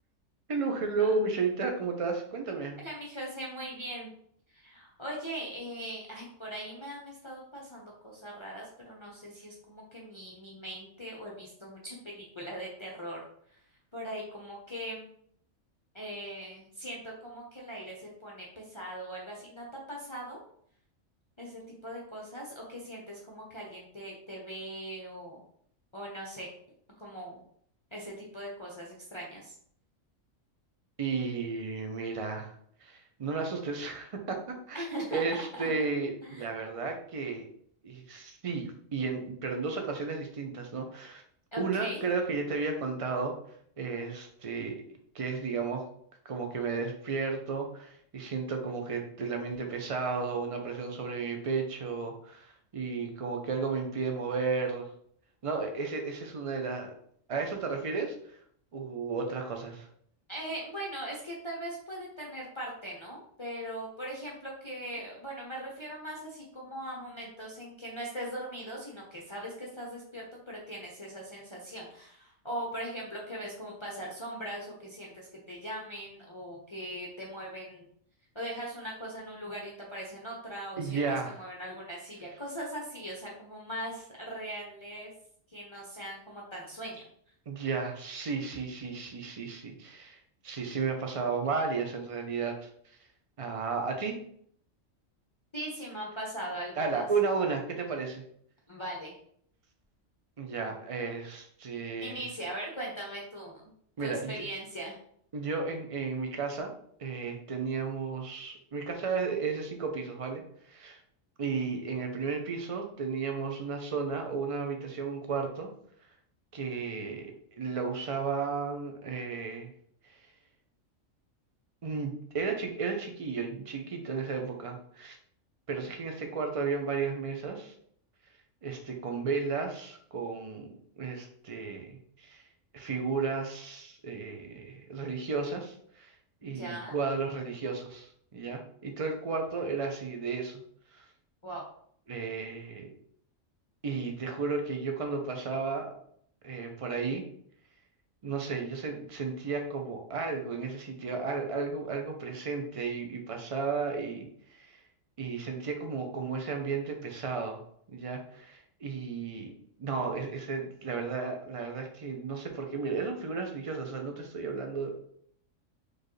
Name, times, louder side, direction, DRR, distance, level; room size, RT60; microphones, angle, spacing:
voice 1, 0.5-2.8 31.0-32.5 32.8-37.5 37.8-41.2 41.6-43.3 43.8-44.8 45.1-45.8 46.2-54.9 55.4-56.9 57.3-58.4 58.7-59.9 80.8-81.4 87.5-90.2 90.4-92.7 93.4-94.2 96.8-98.2 100.4-102.2 104.0-104.4 105.3-106.7 107.0-111.0 111.4-115.7 116.5-117.3 117.6-119.7 120.0-120.2 121.8-125.2 125.7-127.7 128.6-130.7 131.0-132.4 132.7-136.1 136.4-140.6 140.9-141.0 142.1-142.9 143.8-145.9 146.4-147.2 148.2-154.7 155.2-157.6 157.9-159.5 159.8-164.9, right 4 dB, 40° right, 3 dB, 0.5 m, -33 dB
voice 2, 2.8-4.1 4.5-13.2 13.5-13.6 13.9-15.1 15.9-20.4 21.4-25.4 25.9-26.5 27.0-27.4 27.9-29.5 34.7-35.7 36.2-36.4 41.5-42.1 60.3-77.9 78.3-81.0 81.3-85.1 85.5-87.0 95.5-97.1 98.7-99.1 102.0-103.7 104.0-105.0 136.4-136.9 141.4-141.6, right 1 dB, 30° left, -3 dB, 0.7 m, -40 dB
4.5 x 3.1 x 3.1 m, 0.65 s
omnidirectional pair, 1.3 m